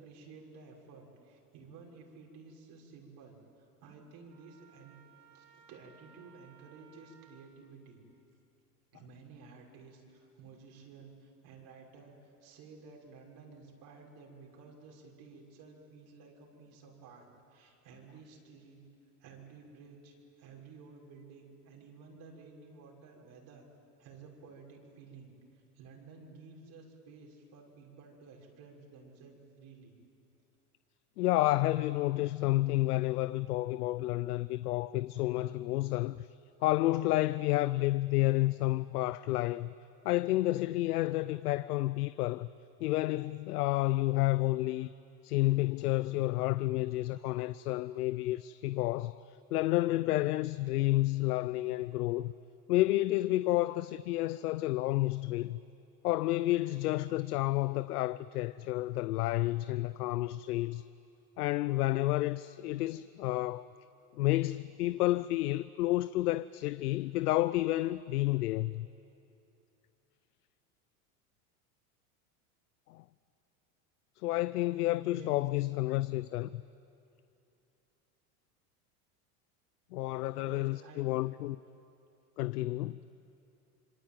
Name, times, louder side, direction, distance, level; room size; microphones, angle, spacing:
voice 1, 0.0-5.0 5.3-8.0 8.9-18.8 19.2-23.7 24.0-29.9 75.1-75.4 76.1-76.2 80.4-81.0, right 4 dB, 55° right, 6.6 m, -53 dB
Trumpet, 4.3-7.7, right 7 dB, 85° right, 3.6 m, -61 dB
voice 2, 31.2-36.3 36.6-39.7 40.0-42.5 42.8-44.9 45.2-52.3 52.7-55.6 56.0-60.8 61.4-63.7 64.2-68.9 72.9-73.0 74.2-76.6 79.9-81.6 82.4-83.0, left 17 dB, 80° left, 0.7 m, -30 dB
27.0 x 24.0 x 9.2 m
hypercardioid pair, 105°, 45 cm